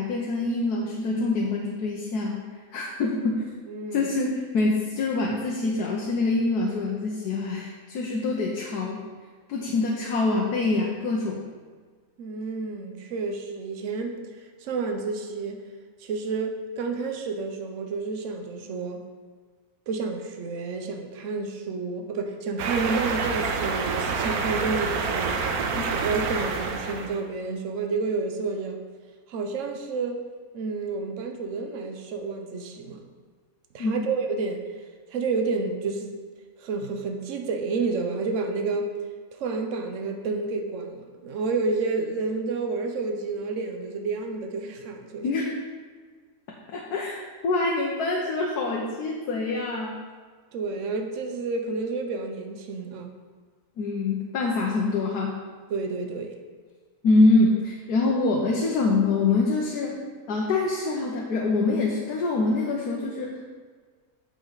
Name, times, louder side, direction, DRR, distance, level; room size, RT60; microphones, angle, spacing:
voice 1, 0.0-2.4 2.7-3.4 3.9-9.0 9.5-11.4 25.7-25.9 33.8-34.0 45.2-45.6 46.7-50.0 53.8-55.4 57.0-60.0 60.3-63.5, left 3 dB, 80° left, -2 dB, 1.5 m, -25 dB
voice 2, 3.7-4.1 12.2-14.2 14.6-15.6 16.0-19.0 19.9-28.8 29.3-30.2 30.5-33.0 33.7-34.6 35.1-36.1 36.6-38.9 39.3-45.3 50.5-53.1 55.7-56.4, right 4 dB, 60° right, 4 dB, 1.1 m, -30 dB
sound 1, 22.6-27.2, right 4 dB, 75° right, 1.2 m, -27 dB
8.3 x 7.1 x 4.0 m, 1.5 s
omnidirectional pair, 1.6 m